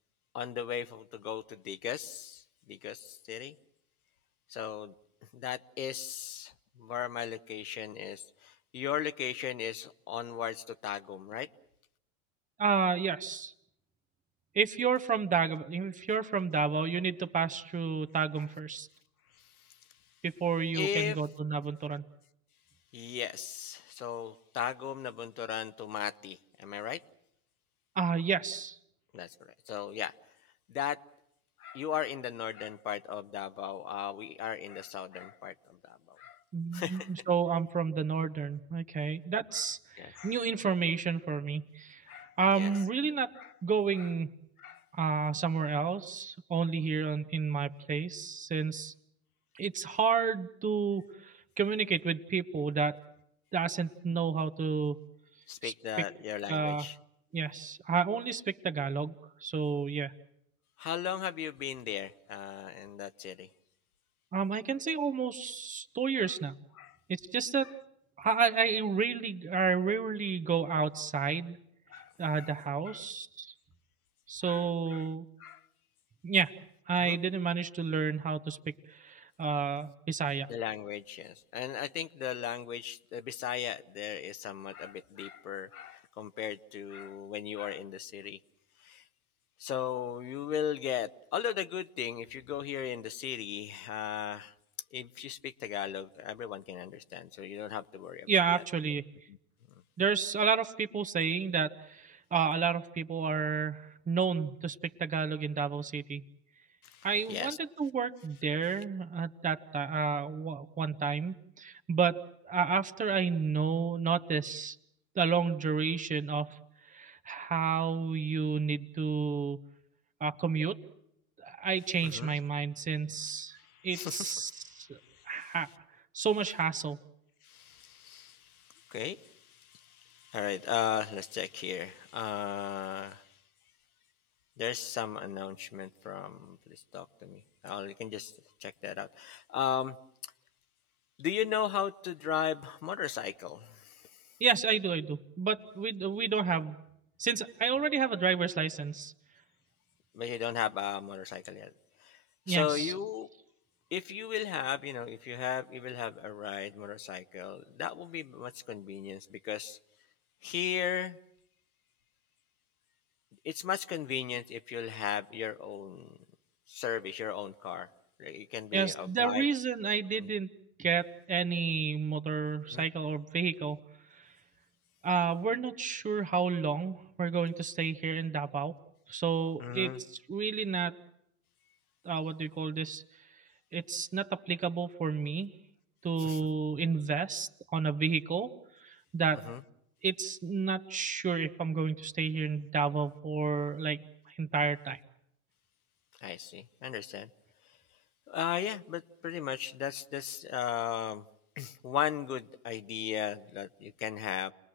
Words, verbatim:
on the way from to go to Digas, Digas City. So that is where my location is. Your location is onwards to Tagum, right? Uh yes. If you're from Davao, if you're from Davao, you need to pass through Tagum first before you can go If to Nabunturan. yes, so Tagum, Nabunturan to Mati. Am I right? Ah, yes. That's correct. So yeah, that you are in the northern part of Davao. Uh, we are in the southern part of Davao. Mm, so I'm from the northern. Okay, that's new Yes. information for me. I'm Yes. really not going uh, somewhere else. Only here on, in my place, since it's hard to communicate with people that doesn't know how to Speak speak. the your Uh, language. yes, I only speak Tagalog. So yeah, How long have you been there uh, in that city? um, I can say almost two years now. It's just that I, I I really I rarely go outside uh, the house. So yeah, I Hmm. didn't manage to learn how to speak uh, Bisaya. The language, yes. And I think the language, the Bisaya, there is somewhat a bit deeper compared to when you are in the city. So you will get, although the good thing, if you go here in the city, uh, if you speak Tagalog, everyone can understand. So you don't have to worry Yeah, about that. actually, there's a lot of people saying that uh, a lot of people are known to speak Tagalog in Davao City. I Yes. wanted to work there at that ti- uh, wa- one time, but uh, after I know notice the long duration of how you need to uh, commute, I changed my Hmm. mind since it's ha- so much hassle. Okay. All right. Uh, let's check here. Uh, there's some announcement from Please Talk to Me. Uh, you can just check that out. Um, do you know how to drive motorcycle? Yes, I do, I do, but we d- we don't have, since I already have a driver's license. But you don't have a motorcycle yet. So Yes. you, if you will have, you know, if you have, you will have a ride motorcycle. That will be much convenience because here it's much convenient if you'll have your own service, your own car. Like, it can be Yes, a the bike. reason I didn't get any Mhm. motorcycle or vehicle, uh, we're not sure how long we're going to stay here in Davao. So Mhm. it's really not, uh, what do you call this? It's not applicable for me to invest on a vehicle that Mhm. it's not sure if I'm going to stay here in Davao for like my entire time. I see. I understand. Uh yeah, but pretty much that's that's um one good idea that you can have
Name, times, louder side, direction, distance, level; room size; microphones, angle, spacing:
voice 1, 0.3-3.5 4.5-4.9 5.3-6.5 6.8-11.5 20.7-21.2 22.9-27.0 29.1-29.3 29.7-30.1 30.7-31.0 31.6-35.5 35.9-36.4 36.7-37.1 39.5-39.6 40.0-40.3 42.1-42.8 43.4-43.5 44.0-44.1 44.6-44.8 55.5-57.0 60.8-63.5 66.2-66.4 66.8-67.0 71.9-72.5 72.9-73.0 74.4-74.7 74.9-75.1 75.4-75.6 77.0-77.2 80.5-88.4 88.8-89.0 89.6-94.5 94.9-98.3 98.5-98.6 99.3-99.4 106.8-107.6 122.0-122.4 123.6-124.5 125.2-125.5 127.4-133.3 134.6-138.3 138.6-140.0 141.2-144.1 150.1-151.7 152.0-152.2 152.5-153.3 153.9-159.8 160.4-161.2 163.4-166.2 166.7-167.9 168.2-169.4 170.2-170.3 172.7-172.8 179.6-180.0 186.2-186.4 189.5-189.6 196.2-197.3 198.3-201.2 201.6-204.5, left 10 dB, 90° left, 1.0 m, -37 dB
voice 2, 12.6-13.5 14.5-18.9 20.2-22.0 28.0-28.8 36.5-42.0 42.4-43.3 43.6-44.3 44.9-48.9 49.5-53.0 53.5-55.0 55.6-55.7 56.5-56.9 57.3-59.1 59.4-60.1 64.3-66.5 67.1-67.7 68.2-71.6 72.2-73.5 74.3-75.3 76.2-76.5 76.9-80.5 98.3-99.0 100.0-106.2 107.0-112.2 112.4-114.8 115.1-116.6 116.9-119.6 120.2-120.8 121.4-123.6 123.8-125.0 125.3-125.7 126.1-127.0 144.4-146.8 147.2-149.1 152.5-152.9 168.7-170.5 170.8-173.8 175.0-178.7 179.1-180.9 182.0-183.0 183.7-185.5 186.0-188.5 188.8-189.4 190.0-195.0, right 6 dB, 20° right, 1.1 m, -31 dB
29.5 x 21.0 x 7.7 m
hypercardioid pair, 115°, 43 cm